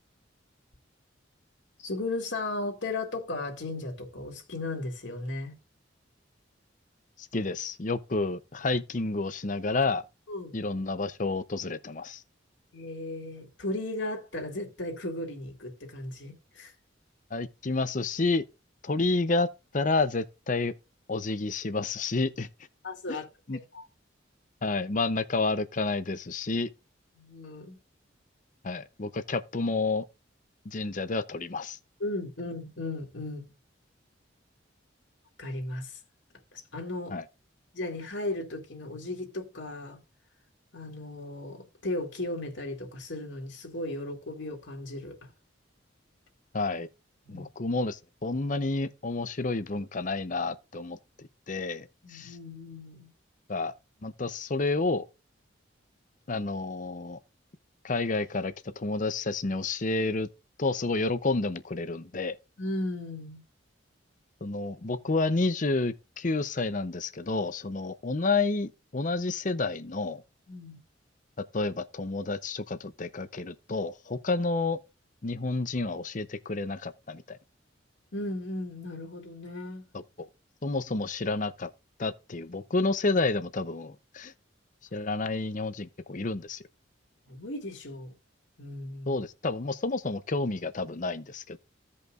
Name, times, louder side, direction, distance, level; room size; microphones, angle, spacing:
voice 1, 1.8-5.5 10.3-10.5 12.7-16.7 22.8-23.3 23.5-23.9 27.2-27.8 32.0-33.5 35.4-36.0 36.5-37.2 37.7-40.0 40.7-45.3 47.3-47.5 52.0-53.1 62.6-63.4 70.5-70.8 78.1-79.9 87.3-88.1 88.6-89.2, left 2 dB, 70° left, 2.3 m, -36 dB
voice 2, 7.2-10.0 10.5-12.2 17.3-18.5 18.8-19.5 19.7-20.7 21.1-22.5 23.1-23.2 23.5-23.6 24.6-26.7 28.6-30.0 30.6-31.8 37.1-37.2 46.5-46.9 47.3-52.4 53.5-53.7 54.0-55.0 56.3-57.2 57.8-60.3 60.6-62.4 64.4-70.2 71.5-74.8 75.2-77.4 79.9-80.3 80.6-81.7 82.0-84.3 84.9-86.6 89.1-91.6, left 3 dB, 40° left, 0.7 m, -30 dB
16.0 x 5.4 x 2.5 m
head